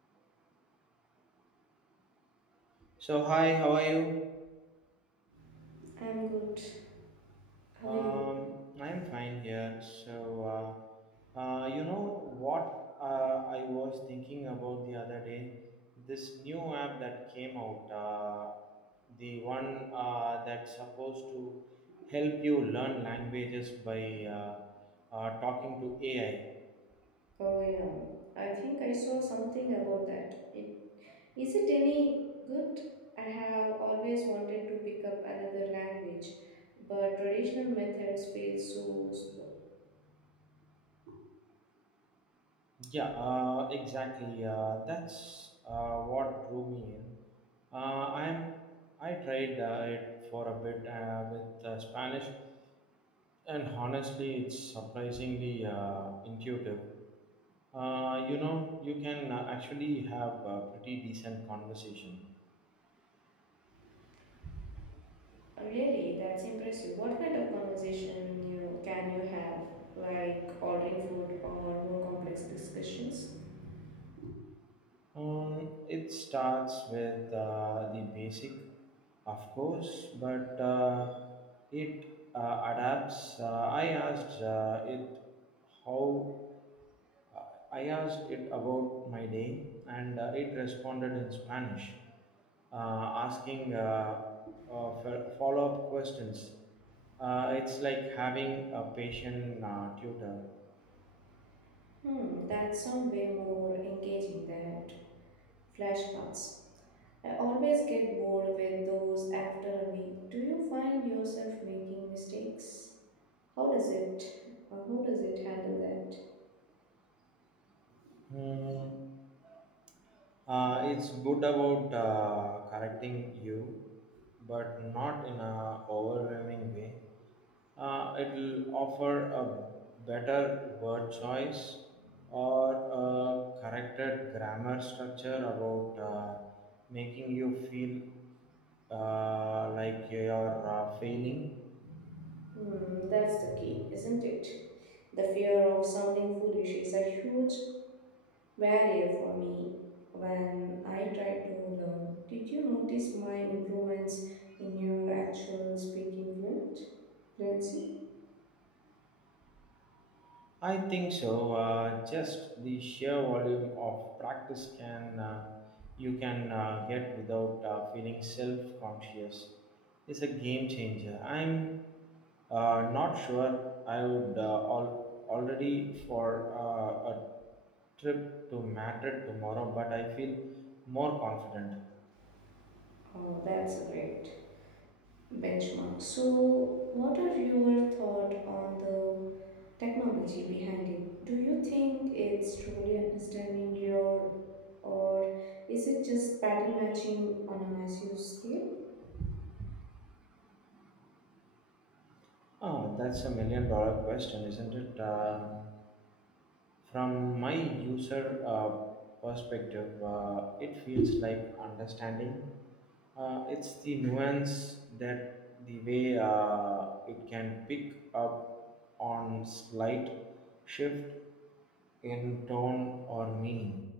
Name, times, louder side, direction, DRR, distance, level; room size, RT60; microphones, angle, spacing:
voice 1, 3.1-4.2 7.8-10.7 11.3-12.6 13.0-15.5 16.1-18.5 19.2-21.5 22.1-24.6 25.1-26.4 42.9-47.1 47.7-48.4 49.0-50.0 50.3-52.3 53.5-56.8 57.7-62.2 75.1-78.5 79.3-81.1 81.7-81.9 82.3-85.0 85.9-86.2 87.3-87.4 87.7-89.6 89.9-91.9 92.7-94.2 94.7-96.5 97.2-100.4 118.3-118.9 120.5-123.7 124.4-126.9 127.8-129.6 130.0-131.7 132.3-133.4 133.6-136.4 136.9-138.0 138.9-141.4 151.1-151.2 160.6-163.9 164.2-165.4 166.0-169.4 170.1-171.7 172.5-173.6 173.9-174.9 175.3-177.2 178.0-178.2 178.5-180.3 180.9-181.7 199.2-199.3 202.6-205.6 206.9-208.7 209.2-212.4 213.2-215.2 215.7-217.8 218.1-218.3 219.0-220.0 220.7-220.9 222.0-223.8, right 2 dB, 15° right, 3 dB, 0.3 m, -35 dB
voice 2, 5.5-6.9 7.8-8.2 27.4-28.0 28.4-30.2 30.5-30.6 31.0-31.1 31.4-32.1 32.4-32.6 33.2-36.3 36.9-39.4 65.6-69.6 69.9-74.3 102.0-104.8 105.7-106.5 107.2-112.9 113.6-114.3 114.7-116.0 141.0-141.1 141.8-144.5 145.1-147.6 148.6-149.7 150.1-156.8 157.4-157.8 160.2-160.3 183.1-184.3 185.3-189.2 189.8-194.3 194.8-198.6, right 1 dB, 55° right, -2 dB, 0.7 m, -33 dB
2.7 x 2.1 x 2.2 m, 1.3 s
figure-of-eight pair, 90°, 5 cm